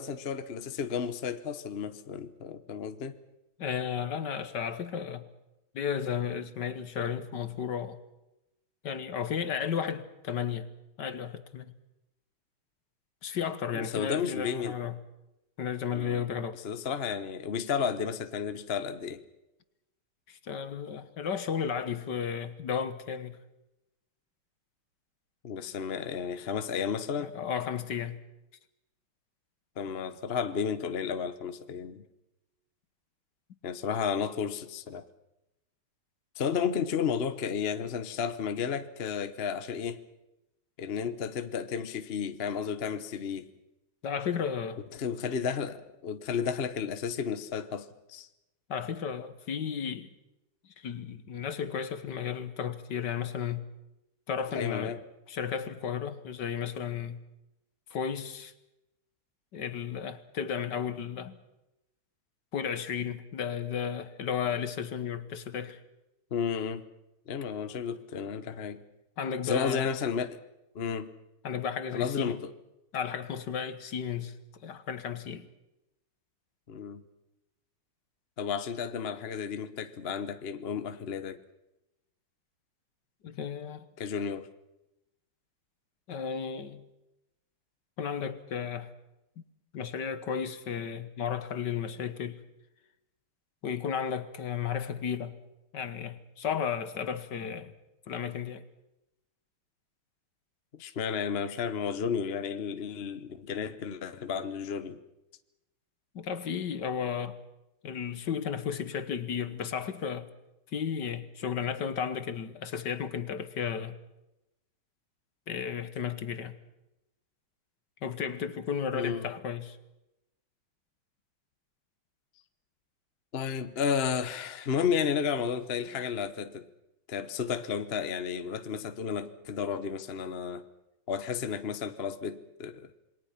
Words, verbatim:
مثلا شغلك الأساسي وجنبه سايد هاسل مثلا، فاهم قصدي؟ آه لا، أنا ش- على فكرة ليا زم- زمايل شغالين في المنصورة، يعني أو في أقل واحد تمانية، أقل واحد تمانية، بس في أكتر، يعني بس في هو ده ناس مش كده بيمي. واخدة، في ناس زمايل ليا واخدة بس ده أكتر. الصراحة يعني، وبيشتغلوا قد إيه مثلا التاني ده بيشتغل قد إيه؟ بيشتغل اللي هو الشغل العادي في دوام كامل. بس ما- يعني خمس أيام مثلا. اه خمس أيام. فما صراحة البيمنت قليل أوي على خمس أيام، يعني صراحة not worth it الصراحة. بس هو أنت ممكن تشوف الموضوع كإيه، يعني مثلا تشتغل في مجالك ك... ك... عشان إيه؟ إن أنت تبدأ تمشي فيه، فاهم قصدي، وتعمل سي في، لا على فكرة، وتخ- وتخلي دخل وتخلي دخلك الأساسي من السايد هاسلز. على فكرة في الناس الكويسة في المجال بتاخد كتير، يعني مثلا تعرف أيوة إن ما شركات في القاهرة زي مثلا فويس ال- تبدأ من أول فوق العشرين، ده ده اللي هو لسه جونيور لسه داخل. امم ايه، ما هو شايف ده يعني اقل حاجه. عندك بس انا قصدي يعني بقى مثلا ما امم عندك بقى حاجة زي انا قصدي لما سي، ت... أعلى حاجة في مصر بقى سيمنز حرفيا خمسين. مم. طب عشان تقدم على حاجه زي دي محتاج تبقى عندك ايه مؤهلاتك كجونيور؟ يعني يكون عندك آه، مشاريع كويس في مهارات حل المشاكل، ويكون عندك آه، معرفة كبيرة، يعني صعب تتقبل في في الأماكن دي. مش معنى يعني، ما أنا مش عارف ما هو جونيور يعني ايه ال- إيه الامكانيات اللي هتبقى عند الجونيور. طب في هو السوق تنافسي بشكل كبير، بس على فكرة في شغلانات لو أنت عندك الأساسيات ممكن تقبل فيها باحتمال كبير يعني، وبتكون الراتب امم بتاعها كويس. طيب آه المهم يعني نرجع لموضوع، انت ايه الحاجه اللي هت- تبسطك لو انت يعني مرتب مثلا تقول انا كده راضي مثلا، انا او تحس انك مثلا خلاص بقيت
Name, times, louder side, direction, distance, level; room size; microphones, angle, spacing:
voice 1, 0.0-3.2 13.7-14.7 15.9-16.3 16.6-19.2 25.4-27.3 29.8-32.0 33.6-35.0 36.4-40.0 40.8-43.5 44.9-48.3 54.5-55.0 66.3-66.8 67.3-68.8 69.4-70.4 70.7-71.1 71.9-72.5 76.7-77.0 78.4-81.4 84.0-84.5 100.7-105.0 118.9-119.3 123.3-126.7 127.1-130.6 131.1-132.9, left 7 dB, 40° left, 0.9 m, -32 dB
voice 2, 3.6-5.2 5.7-8.0 8.8-10.7 11.0-11.7 13.2-15.0 15.6-16.6 20.3-23.4 27.2-28.2 44.0-44.8 48.7-50.1 50.8-53.6 54.3-54.9 55.3-57.2 57.9-58.5 59.5-61.4 62.5-65.8 69.2-69.9 71.4-72.4 72.9-74.3 74.6-75.5 83.2-83.9 86.1-86.9 88.0-88.9 89.7-92.4 93.6-95.3 95.7-97.7 98.1-98.6 106.2-107.4 107.8-110.3 110.7-114.0 115.5-116.6 118.0-119.8, left 7 dB, 60° left, 1.8 m, -33 dB
27.5 x 21.5 x 5.8 m
omnidirectional pair, 2.3 m